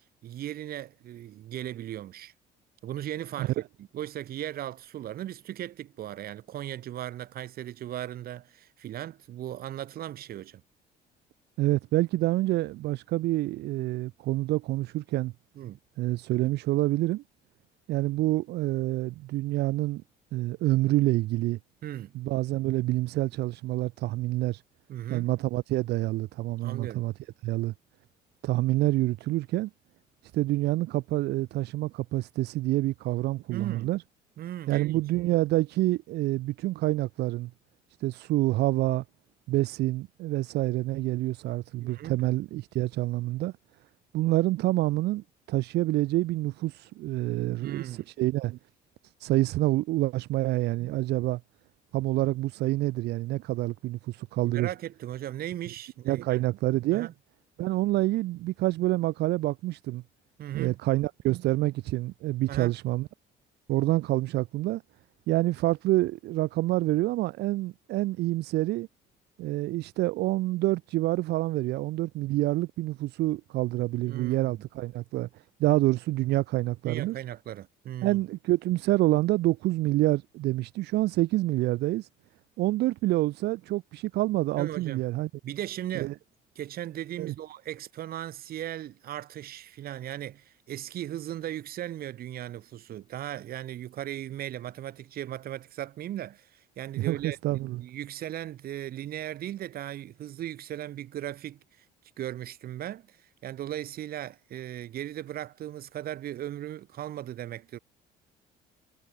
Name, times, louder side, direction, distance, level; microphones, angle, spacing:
voice 1, 0.2-2.3 2.8-3.6 3.9-10.6 15.6-15.8 21.8-22.1 24.9-25.3 26.6-27.0 33.5-33.9 34.4-35.0 41.8-42.2 47.6-48.1 54.5-56.4 56.9-57.1 60.4-60.8 62.5-62.7 74.0-74.6 76.8-78.2 84.6-85.0 85.4-86.1 86.6-101.6 102.2-103.2 103.4-107.8, right 12 dB, 60° right, 2.6 m, -37 dB
voice 2, 11.6-15.3 16.0-17.2 17.9-20.0 20.3-21.6 22.1-24.6 25.1-27.1 27.4-27.7 28.4-29.7 30.3-34.0 34.7-37.5 38.0-39.0 39.5-43.5 44.1-48.6 49.2-51.4 51.9-54.7 56.0-57.1 57.6-60.0 60.5-63.1 63.7-64.8 65.3-68.9 69.4-75.3 75.6-77.2 78.0-82.1 82.6-85.3 85.9-86.1 87.2-87.3 97.0-97.8, right 17 dB, 80° right, 1.1 m, -27 dB
cardioid pair, 110°, 17 cm